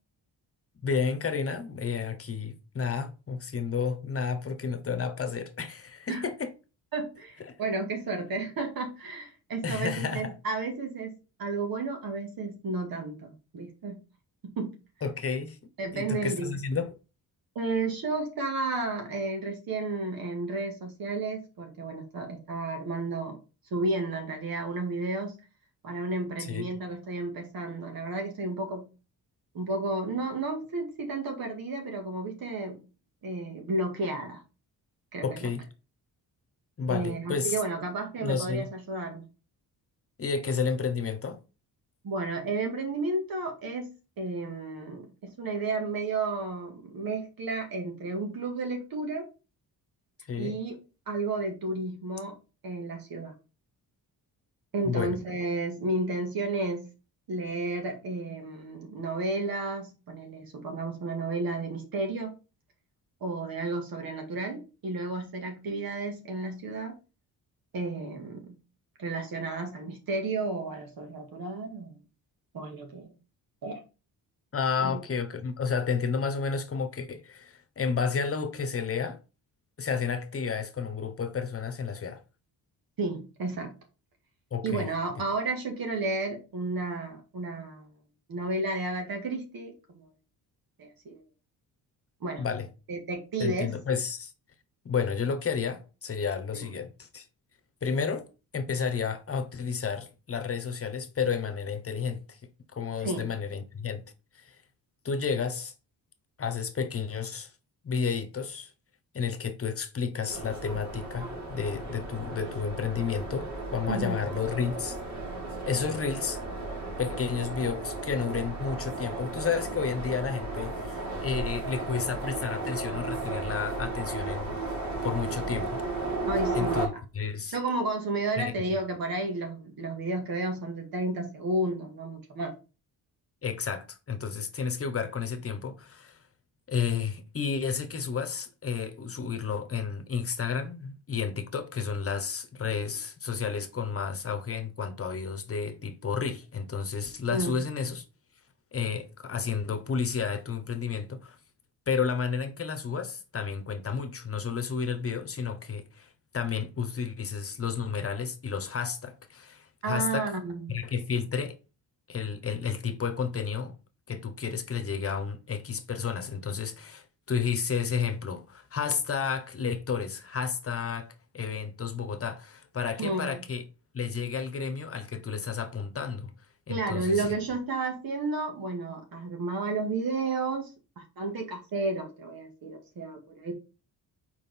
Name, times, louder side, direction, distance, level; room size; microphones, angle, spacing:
voice 1, 0.8-6.5 7.5-7.6 9.6-10.3 15.0-17.0 26.4-26.7 35.2-35.6 36.8-37.6 38.2-38.7 40.2-41.4 50.2-50.6 54.8-55.2 74.5-79.2 79.8-82.2 84.5-84.9 92.4-92.7 93.4-94.3 94.8-97.3 97.8-102.4 102.7-104.0 104.3-104.6 105.0-105.7 106.4-107.5 107.8-108.7 109.1-115.0 115.7-116.4 117.0-126.2 126.5-127.5 128.4-128.5 133.4-136.2 136.7-148.0 148.7-151.4 151.9-160.3 160.7-161.6 162.1-163.7 164.1-173.6 173.9-176.3 176.7-177.3, left 6 dB, 35° left, 1.1 m, -31 dB
voice 2, 6.9-14.0 14.4-14.8 15.8-16.6 17.6-23.4 23.7-25.4 25.8-28.9 29.5-32.9 33.2-34.4 35.1-35.5 36.9-39.2 42.0-49.2 50.4-50.8 51.1-52.4 52.6-53.3 54.7-56.9 57.3-62.3 63.2-67.0 67.7-68.6 69.0-72.0 72.5-73.1 73.6-73.8 74.8-75.0 83.0-83.8 84.6-87.9 88.3-90.1 90.8-91.2 92.2-92.5 92.9-93.8 96.5-96.7 103.0-103.3 113.9-114.2 126.2-126.8 127.5-132.5 147.3-147.6 159.8-160.7 173.0-173.4 176.7-180.7 181.0-183.5, right 3 dB, 60° right, 1.9 m, -32 dB
sound 1, 110.3-126.9, right 2 dB, 45° right, 2.6 m, -34 dB
4.5 x 4.4 x 5.6 m
cardioid pair, 120°, 40 cm